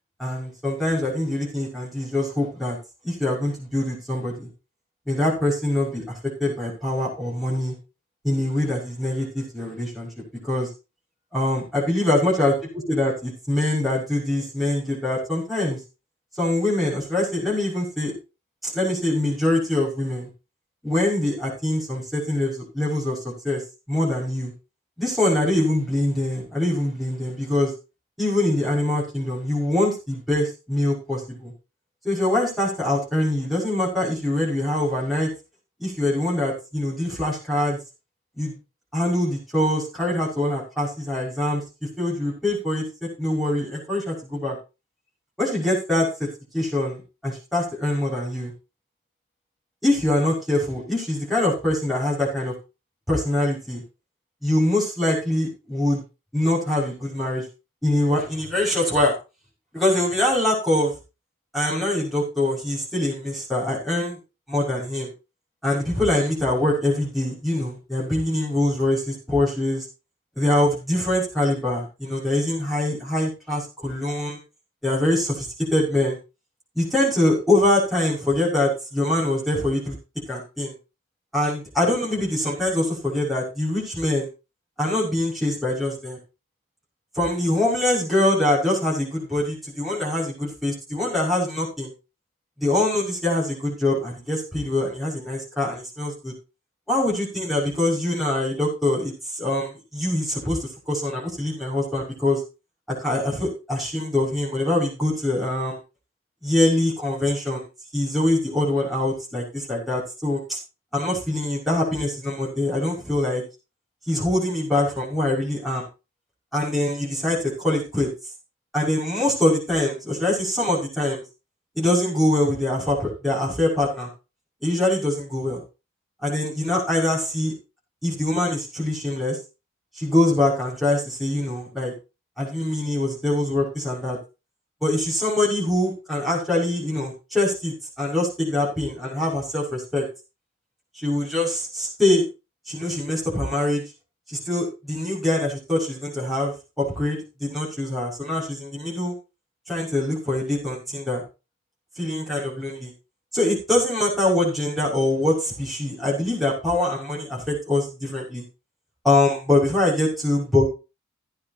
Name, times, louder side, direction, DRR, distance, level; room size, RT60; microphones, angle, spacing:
voice 1, 0.2-2.8 3.0-4.5 5.1-7.7 8.2-10.1 10.4-10.7 11.3-12.5 12.9-15.8 16.3-18.1 18.6-20.3 20.8-23.2 23.4-23.6 23.9-24.5 25.0-27.7 28.2-31.5 32.0-35.3 35.8-37.8 38.4-38.6 38.9-41.6 42.0-44.6 45.4-46.3 46.5-48.5 49.8-52.5 53.1-53.8 54.4-56.0 56.3-57.4 57.8-59.1 59.7-60.9 61.5-64.2 64.5-65.1 65.6-69.9 70.3-74.4 74.8-76.2 76.8-79.9 80.3-80.7 81.3-84.3 84.8-86.2 87.1-91.9 92.6-96.3 96.9-102.4 102.9-105.8 106.4-107.6 107.9-110.6 110.9-113.4 114.1-115.9 116.5-118.1 118.7-121.2 121.7-124.1 124.6-125.6 126.2-127.5 128.0-129.4 130.0-131.9 132.4-134.2 134.8-140.1 140.9-142.2 142.7-143.8 144.3-149.1 149.7-151.2 152.0-152.9 153.3-158.4 159.0-160.7, left 1 dB, ahead, -6 dB, 5.9 m, -24 dB
16.0 x 9.7 x 2.9 m, 0.29 s
head